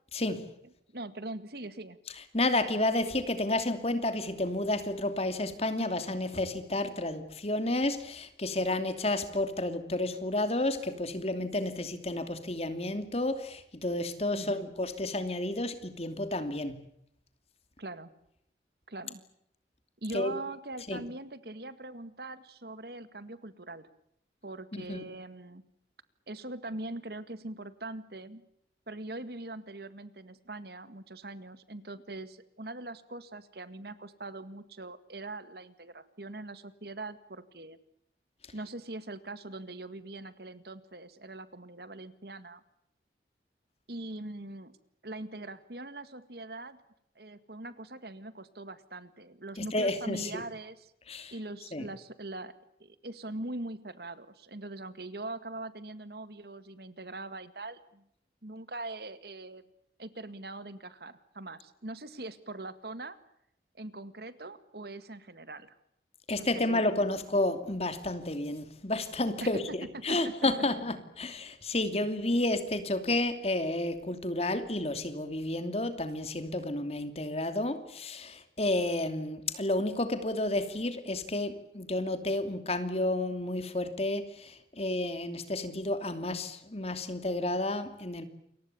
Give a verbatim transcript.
Sí. No, perdón, sigue, sigue. Nada, que iba a decir que tengas en cuenta que si te mudas de otro país a España vas a necesitar traducciones que serán hechas por traductores jurados que posiblemente necesiten apostillamiento y todo esto son costes añadidos y tiempo también. Claro, claro. Yo que sí. también te quería preguntar sobre el cambio cultural, porque uh-huh. eso que también creo que es importante. Porque yo he vivido anteriormente en España muchos años, entonces una de las cosas que a mí me ha costado mucho era la integración en la sociedad, porque no sé si es el caso donde yo vivía en aquel entonces, era la Comunidad Valenciana, y la integración en la sociedad eh, fue una cosa que a mí me costó bastante. Los núcleos familiares sí. y los... Sí. Las, la, son muy, muy cerrados. Entonces, aunque yo acababa teniendo novios y me integraba y tal... Nunca he, he, he terminado de encajar, jamás. No sé si es por la zona en concreto o es en general. Este tema lo conozco bastante bien, bastante bien. Sí, yo viví este choque eh, cultural y lo sigo viviendo. También siento que no me ha integrado. Eh, lo único que puedo decir es que yo noté un cambio muy fuerte Eh, en este sentido a más, más integrada en el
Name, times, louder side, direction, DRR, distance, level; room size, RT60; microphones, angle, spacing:
voice 1, 0.1-0.4 2.2-16.8 20.1-20.3 20.9-21.0 24.7-25.0 49.6-50.4 51.1-51.3 51.7-51.9 66.3-88.3, left 2 dB, 35° left, 9 dB, 2.8 m, -31 dB
voice 2, 0.9-2.0 14.3-14.7 17.8-18.1 18.9-19.2 20.0-23.9 24.4-25.6 26.3-28.4 28.9-37.8 38.5-42.6 43.9-44.7 45.0-46.8 47.2-50.9 51.3-52.5 52.8-58.0 58.4-59.6 60.0-63.2 63.8-65.8 66.4-67.0 69.4-69.5 69.9-70.3, right 2 dB, 60° right, 13 dB, 1.9 m, -42 dB
29.0 x 24.0 x 7.0 m, 0.74 s
head